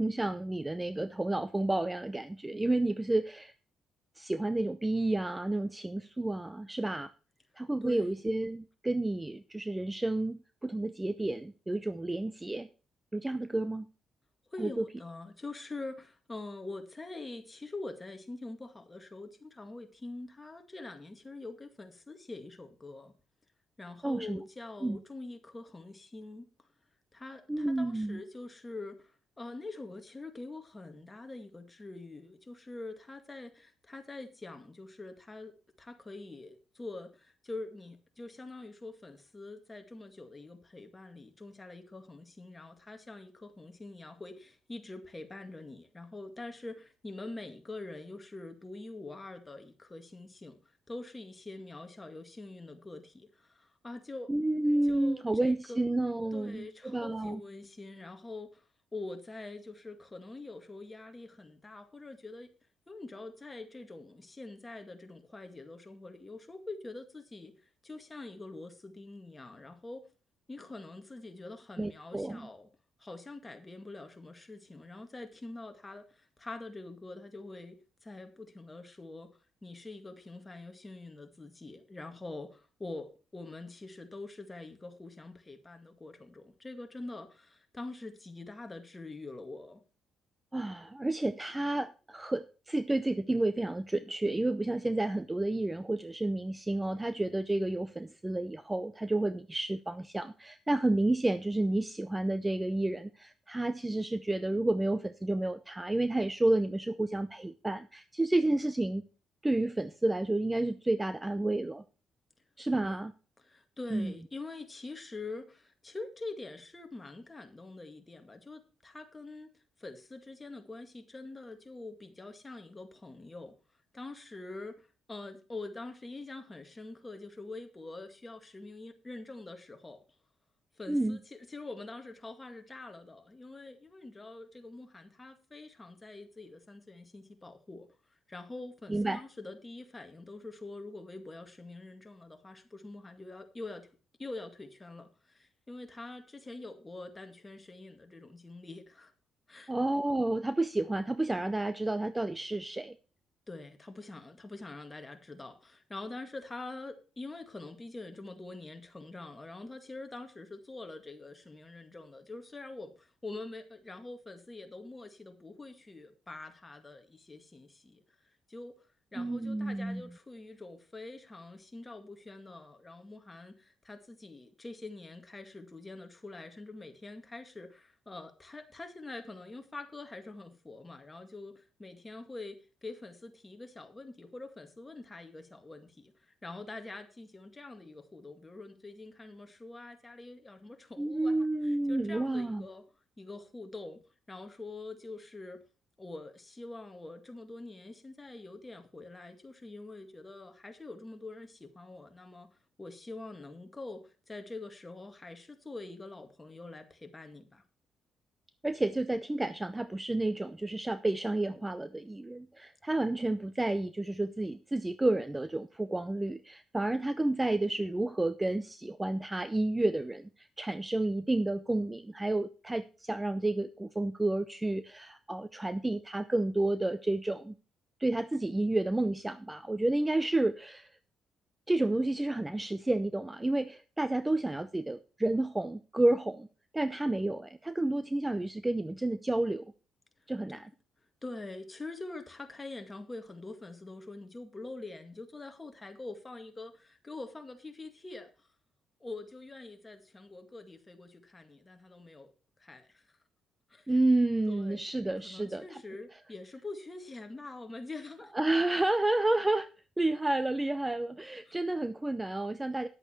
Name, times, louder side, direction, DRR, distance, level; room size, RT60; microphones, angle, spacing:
voice 1, 0.0-3.5 4.2-7.1 7.6-12.7 13.1-13.9 14.6-14.8 24.0-24.4 24.8-25.0 27.5-28.2 54.3-57.4 71.8-72.5 90.5-109.0 109.4-111.8 112.6-113.1 113.9-114.1 130.9-131.2 138.9-139.2 149.7-152.9 169.1-170.0 191.0-192.7 208.6-227.5 228.0-230.9 231.7-236.5 236.7-239.7 240.3-240.7 253.9-255.8 258.3-259.7 260.0-262.9, right 2 dB, 15° right, 14 dB, 0.6 m, -30 dB
voice 2, 7.8-8.1 14.5-23.1 23.8-26.5 27.1-50.6 50.9-54.3 54.8-55.8 56.3-58.6 58.9-62.5 62.9-67.5 67.8-70.1 70.5-72.7 73.0-79.3 79.6-89.8 112.8-113.0 113.4-119.5 119.8-123.5 123.9-130.0 130.8-137.9 138.3-143.9 144.2-149.1 149.5-149.7 153.5-168.0 168.5-168.9 169.1-192.8 193.2-194.0 194.3-195.6 196.0-202.5 202.8-207.6 241.2-248.5 249.0-252.3 252.6-253.1 253.7-253.9 254.5-254.8 255.2-258.3 261.5-261.6, left 2 dB, 20° left, 6 dB, 2.0 m, -45 dB
10.5 x 8.1 x 4.4 m, 0.35 s
cardioid pair, 90°, 0 cm